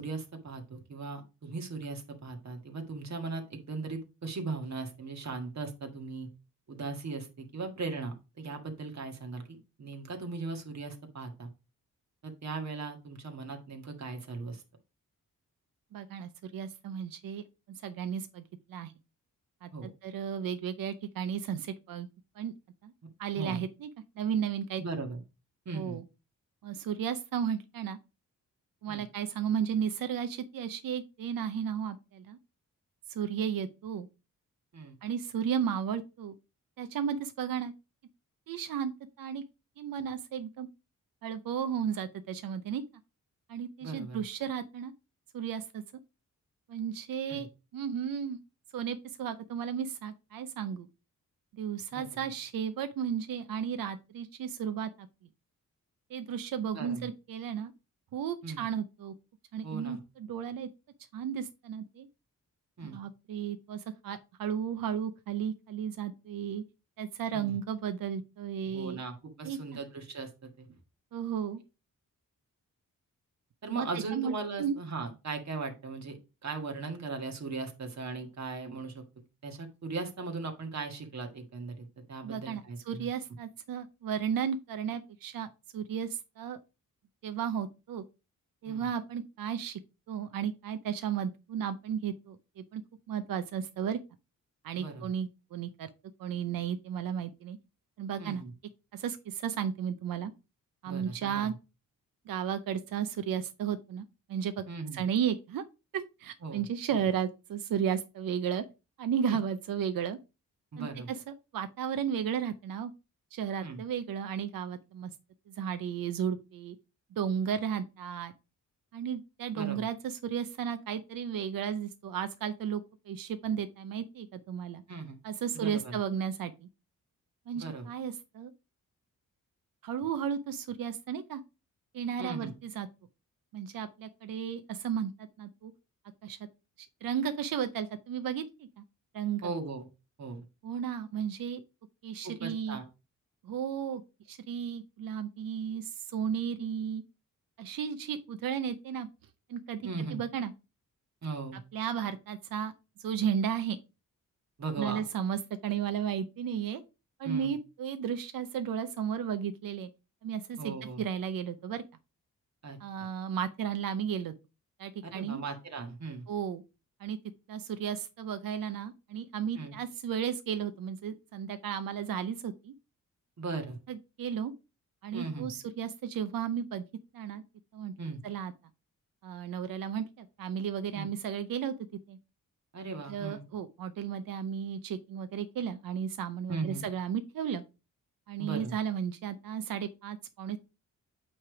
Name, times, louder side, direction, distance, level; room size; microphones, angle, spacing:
voice 1, 0.0-6.3 6.7-11.5 12.2-14.6 19.7-19.9 23.0-23.1 23.4-23.6 24.8-25.2 25.7-26.0 28.9-29.1 34.7-35.0 43.8-44.2 47.3-47.5 51.9-52.3 56.7-57.1 58.4-58.6 59.6-60.0 62.8-63.0 67.3-67.6 68.7-70.7 73.6-79.0 79.4-83.1 88.7-88.9 94.8-95.1 98.2-98.5 100.9-101.5 104.7-105.0 106.4-106.6 106.9-107.0 109.3-109.4 110.7-111.1 113.6-113.8 119.5-119.9 124.9-125.2 125.5-126.0 127.5-127.9 132.2-132.5 139.4-139.9 140.2-140.5 142.2-142.9 149.8-150.2 151.2-151.6 154.6-155.0 157.2-157.5 160.6-161.0 162.6-162.8 165.0-166.3 169.6-169.7 173.4-173.8 175.1-175.5 178.0-178.2 180.9-181.1 182.7-183.4 186.5-186.9 188.4-188.7, right 4 dB, 55° right, 1.7 m, -38 dB
voice 2, 15.9-18.4 18.7-18.9 19.6-22.1 22.4-22.5 22.8-22.9 23.2-23.9 24.2-24.8 25.7-26.0 26.6-28.0 28.8-32.4 33.1-34.1 35.0-36.4 36.8-37.7 38.5-38.9 39.2-39.4 39.8-40.7 41.2-42.8 43.5-44.9 45.3-45.8 46.7-47.5 47.7-48.4 48.7-50.9 51.5-55.1 56.1-57.7 58.1-59.1 59.5-60.7 61.1-62.1 62.9-66.6 67.0-69.0 69.4-69.6 71.1-71.6 73.8-74.7 82.2-85.5 85.7-86.6 87.2-88.0 88.6-89.8 90.1-92.8 93.1-94.0 94.6-95.9 96.2-97.6 98.0-98.4 98.9-100.3 100.8-101.5 102.3-104.6 104.9-105.6 105.9-108.6 109.0-110.2 110.8-112.9 113.3-115.1 115.5-116.8 117.1-118.3 118.9-122.8 123.1-124.8 125.2-126.7 127.5-128.5 129.8-131.4 131.9-132.9 133.5-135.7 136.2-136.4 136.8-138.8 139.1-139.5 140.6-141.6 142.0-142.8 143.4-144.0 144.3-147.0 147.6-149.1 149.5-149.8 150.1-150.5 151.5-152.7 153.0-153.8 154.8-156.8 157.2-159.9 160.2-161.8 162.8-164.3 164.8-165.4 166.3-166.6 167.0-167.2 167.5-172.7 173.9-174.5 175.0-176.8 177.1-177.4 177.7-177.9 178.2-178.5 179.2-181.7 182.1-182.2 183.1-187.6 188.3-190.6, right 8 dB, 80° right, 0.6 m, -34 dB
8.5 x 3.4 x 4.7 m
wide cardioid pair, 120°, 34 cm